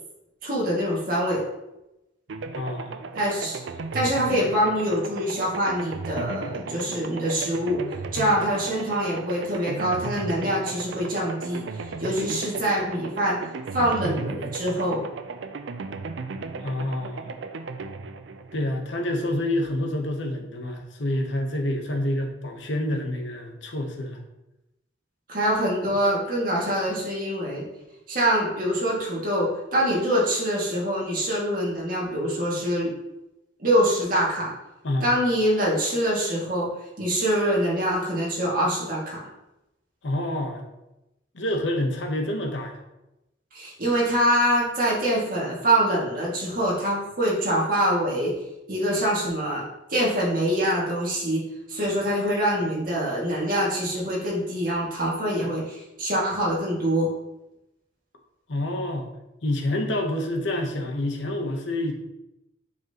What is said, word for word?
醋的那种酸味。但是但是它可以帮你有助于消化你的就是你的食物，这样它的升糖也不会特别高，它的能量其实会降低，尤其是在米饭放冷了之后。哦，对啊，它就说所以很多时候都是冷的嘛，所以它这个也算是一个保鲜的那个措施了。还有很多更搞笑的是，因为像比如说土豆，当你热吃的时候，你摄入的能量，比如说是六十大卡，嗯、当你冷吃的时候，你摄入的能量可能只有二十大卡。哦，热和冷差别这么大呀？因为它在淀粉放冷了之后，它会转化为一个像什么淀粉酶一样的东西，所以说它就会让你们的能量其实会更低，然后糖分也会消耗的更多。哦，以前倒不是这样想，以前我是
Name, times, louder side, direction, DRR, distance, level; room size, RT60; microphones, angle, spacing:
voice 1, 0.4-1.4 3.1-3.6 3.9-7.8 8.1-13.4 13.7-15.0 25.3-27.6 28.1-32.9 33.6-34.5 35.0-36.7 37.0-39.2 43.5-48.3 48.7-49.6 49.9-51.4 51.7-57.1, equal, 45° right, -5 dB, 2.2 m, -24 dB
sound 1, 2.3-19.2, right 4 dB, 75° right, 0.5 m, -35 dB
voice 2, 2.5-3.0 16.6-17.3 18.5-24.2 34.8-35.1 40.0-40.7 41.3-42.8 58.5-59.1 59.4-61.9, left 1 dB, 75° left, 4 dB, 1.0 m, -28 dB
7.7 x 5.6 x 3.0 m, 0.93 s
head